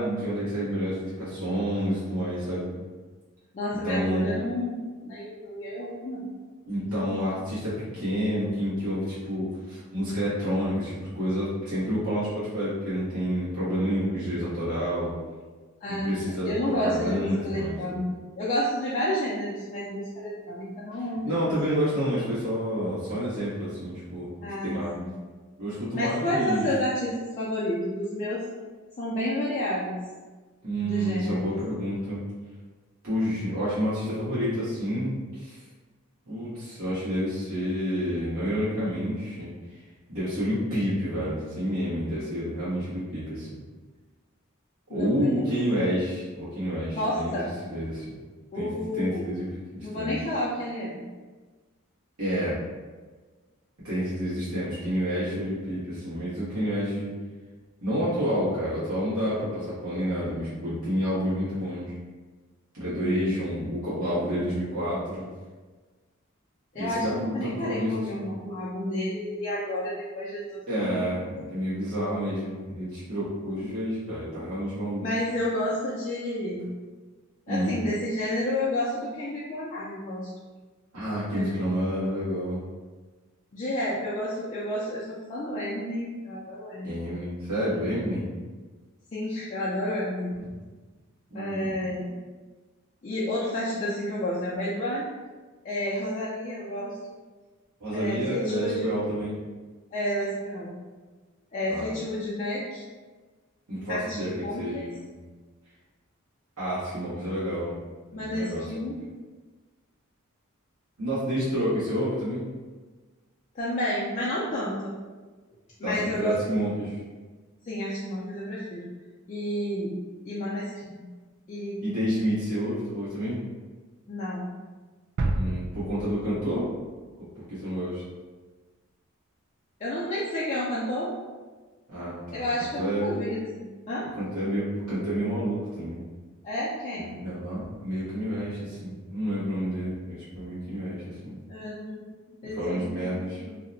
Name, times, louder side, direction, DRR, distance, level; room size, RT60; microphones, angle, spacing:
voice 1, 0.0-2.7 3.8-4.3 6.7-15.1 15.9-18.0 21.2-24.3 24.6-24.9 25.6-26.7 30.6-32.2 33.0-35.6 36.3-39.5 40.1-43.6 44.9-47.3 47.6-48.1 48.5-49.5 49.7-50.1 52.2-52.6 53.8-57.1 57.8-61.8 62.7-65.3 66.7-68.2 70.7-75.0 77.5-77.7 80.9-82.6 86.8-88.3 90.4-90.5 91.3-91.9 97.8-99.4 101.7-101.9 103.7-105.1 106.6-107.8 108.1-108.9 111.0-112.5 115.8-117.0 121.8-123.4 125.3-126.7 127.5-128.0 131.9-132.4 132.8-133.1 134.1-136.0 137.0-141.3 142.6-143.4, equal, 85° right, -11 dB, 1.1 m, -29 dB
voice 2, 3.5-6.3 7.0-7.4 15.8-18.1 18.4-21.4 24.4-25.1 25.9-28.4 29.0-30.1 30.8-31.4 44.9-45.4 46.9-47.5 48.5-49.3 49.8-51.0 62.9-63.2 66.7-71.0 75.0-76.7 77.5-80.3 81.4-81.7 83.5-87.0 89.1-90.4 91.3-92.2 93.0-95.1 95.6-97.0 97.9-98.9 99.9-100.8 101.5-102.8 103.9-104.9 108.1-109.0 113.5-115.0 115.8-116.3 117.6-118.9 119.3-120.0 120.2-121.1 121.5-121.8 124.1-124.5 129.8-131.1 132.3-134.1 136.4-137.2 141.5-143.6, left 1 dB, 35° left, -8 dB, 0.4 m, -30 dB
sound 1, 125.2-127.1 127.5-127.6, right 2 dB, 55° right, 0.3 m, -31 dB
2.7 x 2.1 x 2.5 m, 1.3 s
head